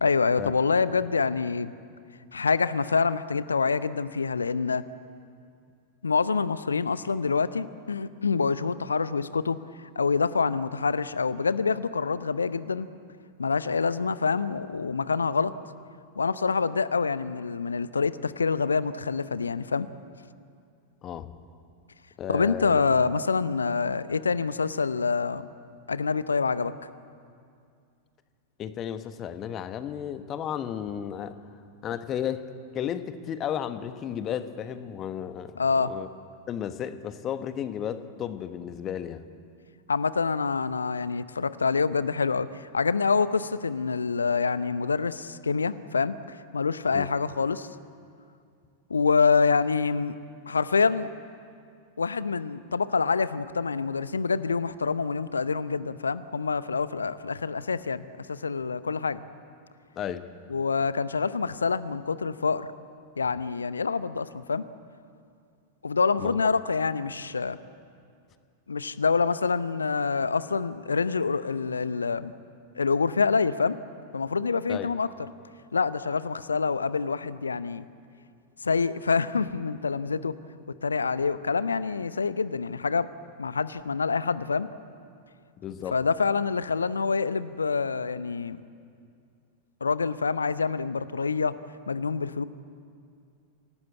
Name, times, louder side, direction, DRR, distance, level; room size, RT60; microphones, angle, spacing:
voice 1, 0.0-1.7 2.3-4.8 6.0-12.9 13.4-15.5 16.2-19.9 22.3-25.4 25.9-26.7 35.6-35.9 39.9-46.2 46.5-47.7 48.9-50.2 50.5-51.1 52.0-58.0 58.3-59.2 60.5-62.7 63.2-64.6 65.8-67.6 68.7-72.3 72.8-73.8 74.1-75.1 75.7-77.8 78.6-80.4 80.8-83.1 83.4-84.7 85.9-88.6 89.8-91.6 91.9-92.4, left 5 dB, 75° left, 15 dB, 0.8 m, -26 dB
voice 2, 22.2-22.8 28.6-31.4 31.8-32.5 32.7-36.1 36.5-39.2 46.9-47.1 59.9-60.3 66.2-66.4 74.7-74.9 85.6-86.0, left 9 dB, 30° left, 10 dB, 1.3 m, -33 dB
26.0 x 17.5 x 8.3 m, 2.3 s
figure-of-eight pair, 90°, 0 cm